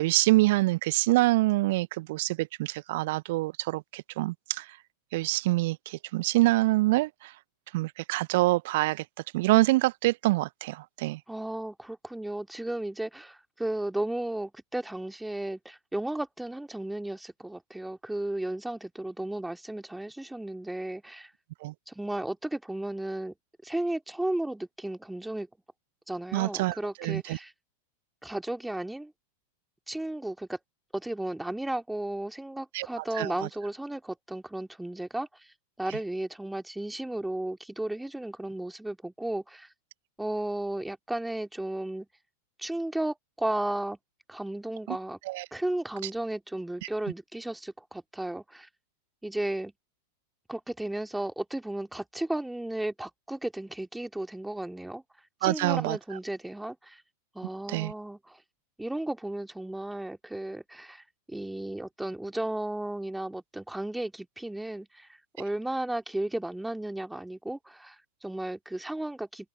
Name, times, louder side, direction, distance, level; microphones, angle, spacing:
voice 1, 0.0-4.8 5.1-7.3 7.7-9.0 9.3-11.2 21.6-21.7 26.3-27.4 32.7-33.5 44.9-45.0 45.2-45.5 55.4-56.0 57.7-57.9, right 19 dB, 50° right, 0.8 m, -26 dB
voice 2, 11.3-21.3 21.9-23.3 23.6-25.5 26.1-27.5 28.2-29.1 29.9-30.6 30.9-39.7 40.2-42.1 42.6-44.0 44.3-45.2 45.5-48.7 49.2-49.7 50.5-55.0 55.4-57.0 57.3-58.4 58.8-65.1 65.4-69.5, right 1 dB, 5° right, 2.9 m, -34 dB
figure-of-eight pair, 90°, 0 cm